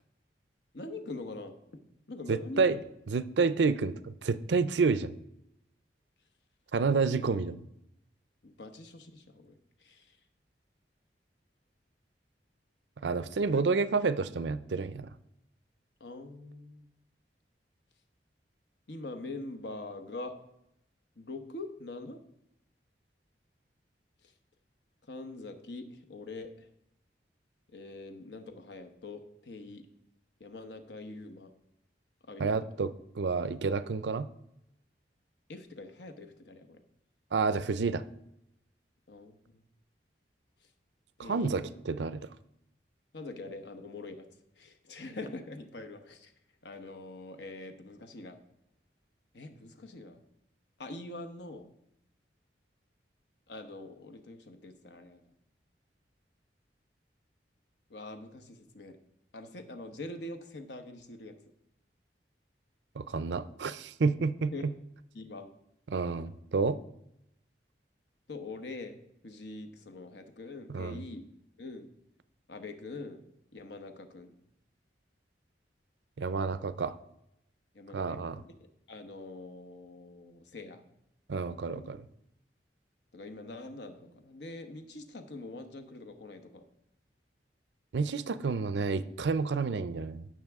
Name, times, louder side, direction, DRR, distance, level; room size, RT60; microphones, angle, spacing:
voice 1, 0.7-1.8 2.1-2.8 6.8-7.3 8.4-10.2 13.5-13.6 16.0-16.9 18.9-20.3 21.2-22.2 24.2-24.3 25.0-26.7 27.7-29.9 30.4-31.5 32.2-32.5 35.5-36.8 39.1-39.6 40.6-40.7 41.2-41.5 43.1-44.3 44.6-46.3 46.6-48.4 49.3-50.2 50.8-51.7 53.5-55.3 57.9-59.0 59.3-61.4 64.5-64.6 65.1-65.5 68.3-69.0 69.2-71.3 71.6-71.9 72.5-73.2 73.5-74.3 77.7-78.5 78.9-80.8 81.7-81.9 83.1-86.6, left 2 dB, 75° left, 7 dB, 1.0 m, -44 dB
voice 2, 2.3-2.8 3.1-5.1 6.7-7.6 13.0-15.1 32.4-34.3 37.3-38.0 41.2-42.3 63.0-64.7 65.9-66.8 70.7-71.0 76.2-77.0 77.9-78.4 81.3-82.1 87.9-90.3, right 4 dB, 85° right, 14 dB, 0.5 m, -29 dB
16.0 x 6.0 x 3.6 m, 0.80 s
head